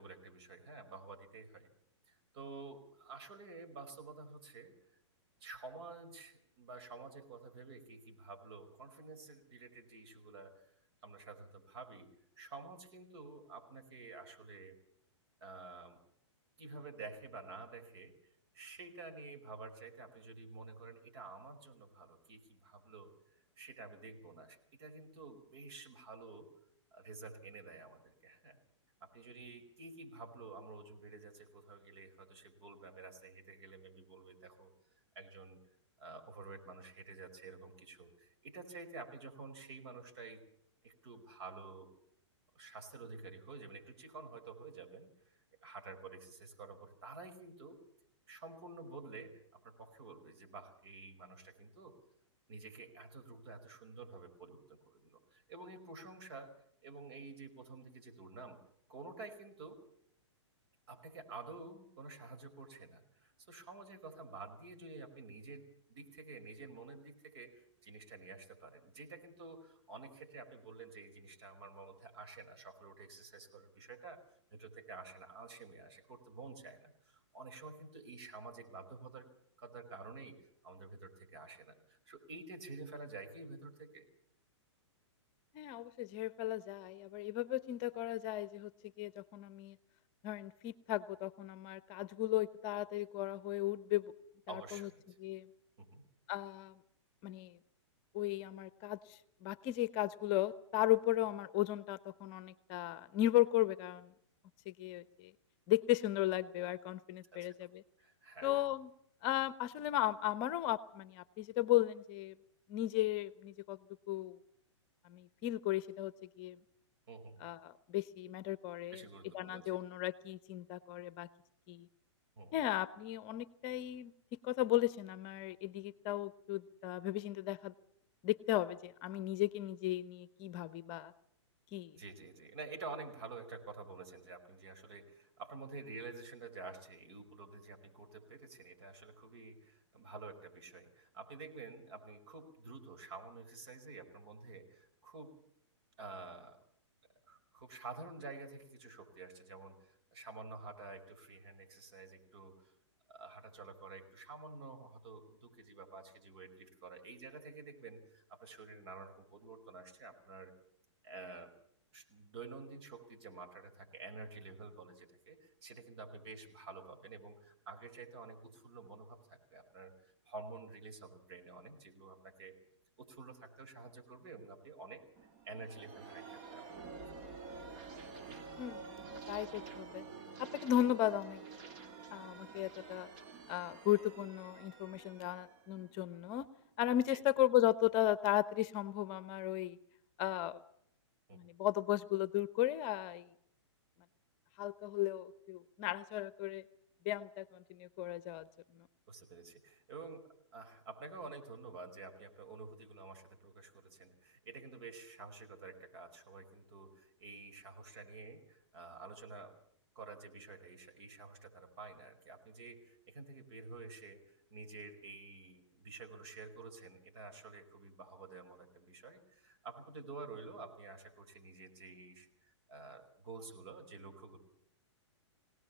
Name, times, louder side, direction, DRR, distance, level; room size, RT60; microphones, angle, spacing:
voice 1, 0.0-1.7 2.1-4.7 5.4-10.6 11.0-12.1 12.4-14.8 15.4-16.0 16.6-18.2 18.5-23.1 23.6-26.5 26.9-28.6 29.0-34.7 35.1-35.6 36.0-40.4 40.8-41.9 42.5-47.8 48.3-52.0 52.5-56.5 56.8-58.6 58.9-59.8 60.9-74.2 74.5-79.3 79.6-80.4 80.6-84.1 94.5-95.2 95.8-96.0 107.3-107.7 108.0-108.7 117.1-117.4 118.9-119.8 122.4-122.5 131.9-145.4 146.0-146.6 147.3-152.7 153.1-160.5 161.0-161.5 161.9-172.6 173.0-175.0 175.4-177.0 187.1-187.2 191.3-191.4 199.1-209.6 209.9-224.4, right 4 dB, 60° right, 6 dB, 5.1 m, -50 dB
voice 2, 85.5-88.7 89.0-89.8 90.2-94.1 94.5-94.9 95.2-95.5 96.3-96.7 97.2-97.6 98.1-104.1 104.7-105.3 105.7-107.8 108.4-108.9 109.2-112.3 112.7-113.8 114.1-114.4 115.0-116.6 117.4-119.0 119.3-121.3 121.7-121.9 122.5-127.7 128.2-131.1 131.7-132.0 178.6-180.0 180.4-181.4 182.1-183.1 183.5-186.5 186.8-189.8 190.2-190.6 191.3-193.3 194.6-196.6 197.0-198.5, left 14 dB, 35° left, 16 dB, 0.8 m, -35 dB
sound 1, 175.2-186.7, right 4 dB, 40° right, 2.4 m, -50 dB
22.0 x 18.0 x 7.2 m, 0.71 s
hypercardioid pair, 130°, 16 cm